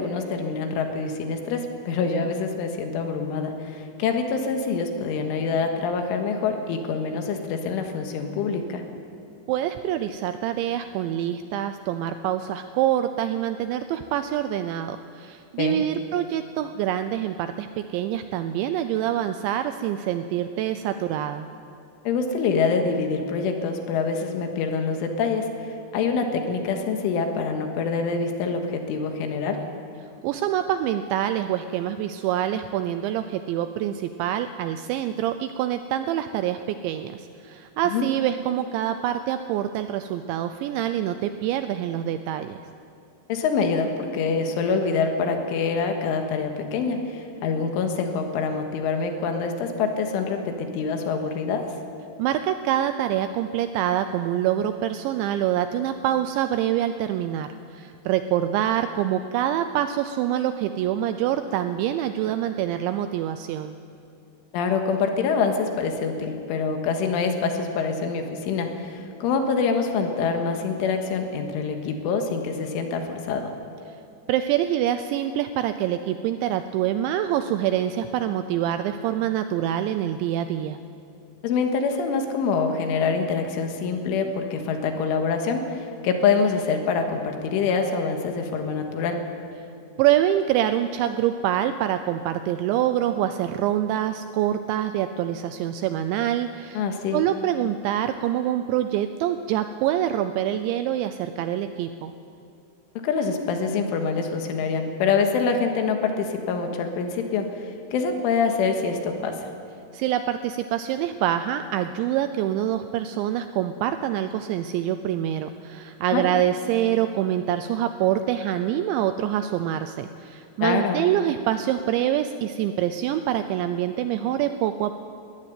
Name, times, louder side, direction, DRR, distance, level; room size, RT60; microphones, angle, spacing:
voice 1, 0.0-8.8 15.6-15.8 22.1-25.5 25.9-29.6 37.9-38.1 43.3-47.0 47.4-51.7 64.5-73.5 81.4-89.2 96.7-97.2 103.0-109.5 116.1-116.3 120.6-121.1, left 5 dB, 80° left, 4 dB, 3.9 m, -25 dB
voice 2, 9.5-17.7 17.9-21.5 30.2-42.6 52.2-63.8 74.3-80.8 90.0-96.8 97.1-102.1 109.9-125.0, right 11 dB, 80° right, 9 dB, 2.7 m, -25 dB
20.5 x 14.0 x 9.2 m, 2.5 s
omnidirectional pair, 5.6 m